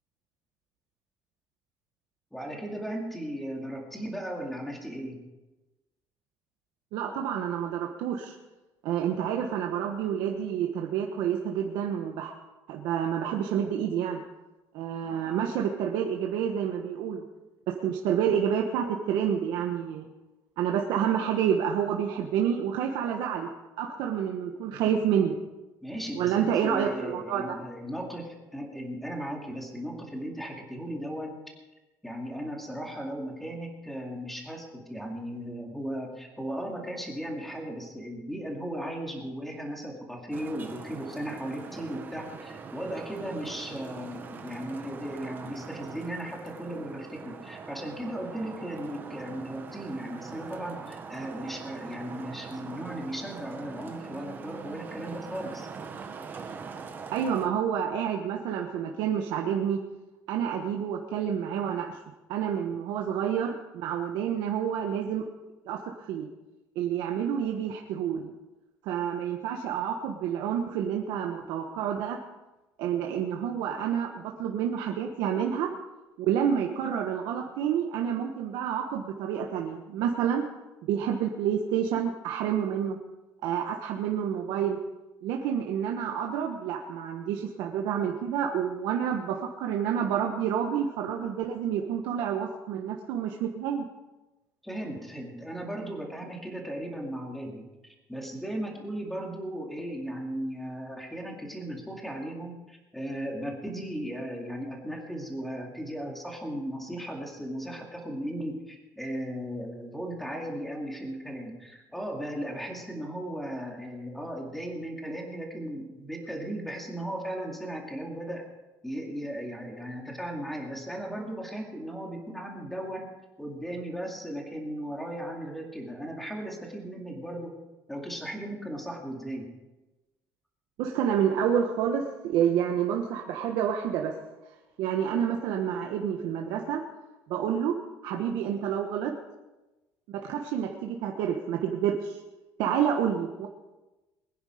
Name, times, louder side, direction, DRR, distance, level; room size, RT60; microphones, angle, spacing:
voice 1, 2.3-5.2 25.8-31.4 32.0-55.7 94.6-118.4 118.8-123.1 123.4-127.5 127.9-129.5, right 1 dB, 5° left, 0 dB, 2.3 m, -36 dB
voice 2, 6.9-8.3 8.8-12.3 12.7-14.2 14.7-17.2 17.7-20.1 20.6-23.5 23.8-25.3 26.1-27.6 57.1-59.8 60.3-62.0 62.3-65.3 65.6-66.3 66.7-68.3 68.8-72.2 72.8-75.7 76.2-80.4 80.8-83.0 83.4-84.8 85.2-93.8 130.8-134.2 134.8-136.8 137.3-137.8 138.0-139.2 140.1-142.2 142.6-143.5, right 8 dB, 80° right, 1 dB, 1.3 m, -28 dB
Traffic noise roadway noise, 40.3-57.5, right 5 dB, 25° right, 1.2 m, -43 dB
22.0 x 9.8 x 5.1 m, 1.1 s
cardioid pair, 175°, 7 cm